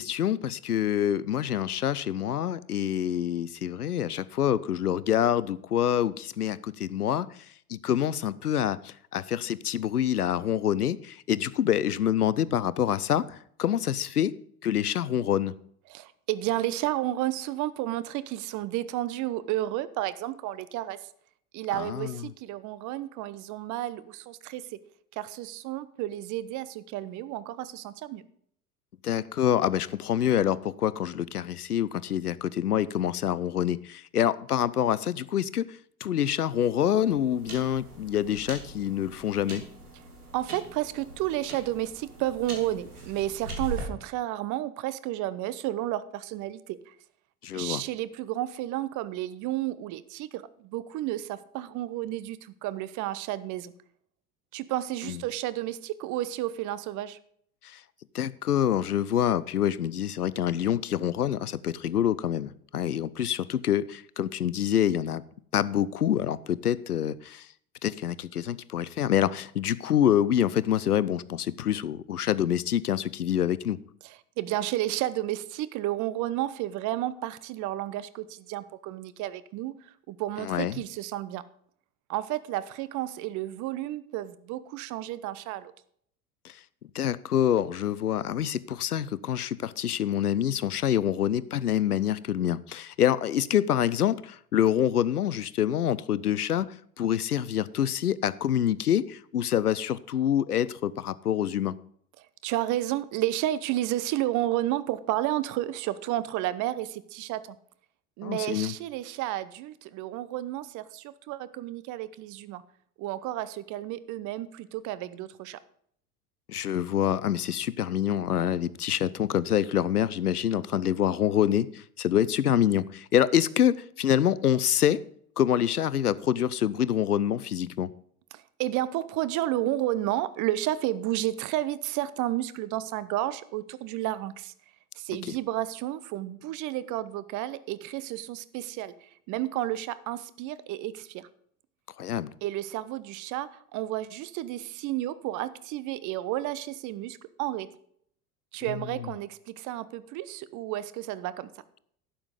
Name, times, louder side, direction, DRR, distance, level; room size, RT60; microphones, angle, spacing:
voice 1, 0.0-7.3 7.7-14.3 14.6-15.5 21.7-22.2 29.0-35.7 36.0-39.6 47.4-47.8 55.0-55.2 57.6-57.8 58.1-65.2 65.5-67.5 67.8-73.8 80.4-80.8 86.4-86.5 86.9-96.7 97.0-101.7 108.2-108.7 116.5-125.0 125.4-127.9 142.0-142.3 148.7-148.8, left 10 dB, 80° left, 19 dB, 0.6 m, -26 dB
voice 2, 15.9-21.0 21.5-24.6 25.2-28.2 40.3-46.9 47.5-53.7 54.5-57.2 74.0-79.7 80.1-81.4 82.1-85.7 102.4-107.6 108.2-112.6 113.0-115.6 128.3-134.5 135.0-138.9 139.3-141.3 142.4-147.7 148.5-151.5, right 14 dB, 40° right, 16 dB, 0.9 m, -31 dB
sound 1, 36.4-43.8, right 2 dB, 80° right, 3.1 m, -42 dB
11.5 x 8.8 x 5.2 m, 0.63 s
figure-of-eight pair, 70°, 45 cm